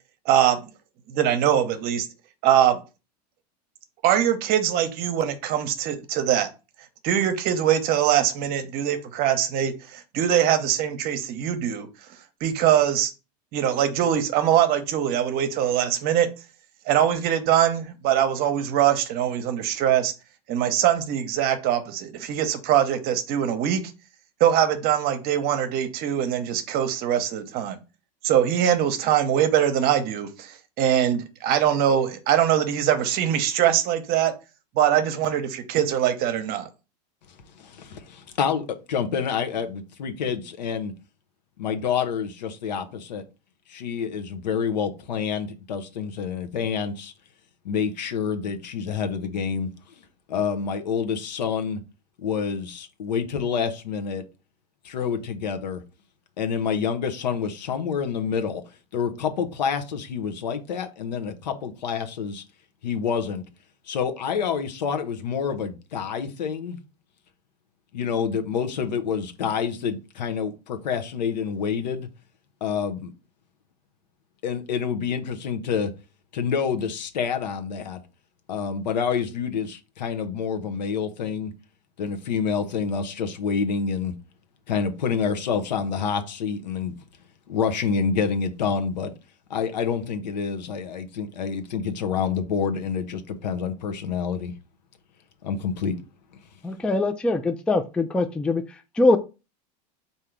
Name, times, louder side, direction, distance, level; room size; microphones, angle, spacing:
voice 1, 0.3-0.7 1.1-2.1 2.4-2.8 4.0-6.5 7.0-11.9 12.4-13.1 13.5-16.3 16.9-20.1 20.5-23.8 24.4-27.8 28.2-34.4 34.8-36.7, right 10 dB, 45° right, 0.8 m, -22 dB
voice 2, 37.5-40.9 41.6-43.2 43.7-47.1 47.6-49.7 50.3-51.8 52.2-54.3 54.8-55.8 56.4-58.6 58.9-62.4 62.8-63.4 63.9-66.8 67.9-72.1 72.6-73.1 74.4-75.9 76.3-78.0 78.5-81.5 82.0-84.1 84.7-86.9 87.5-89.1 89.5-94.5 95.4-96.0, left 6 dB, 85° left, 0.8 m, -27 dB
voice 3, 96.6-98.6 99.0-99.2, left 2 dB, 5° left, 0.3 m, -22 dB
3.7 x 2.8 x 4.5 m
hypercardioid pair, 110°, 21 cm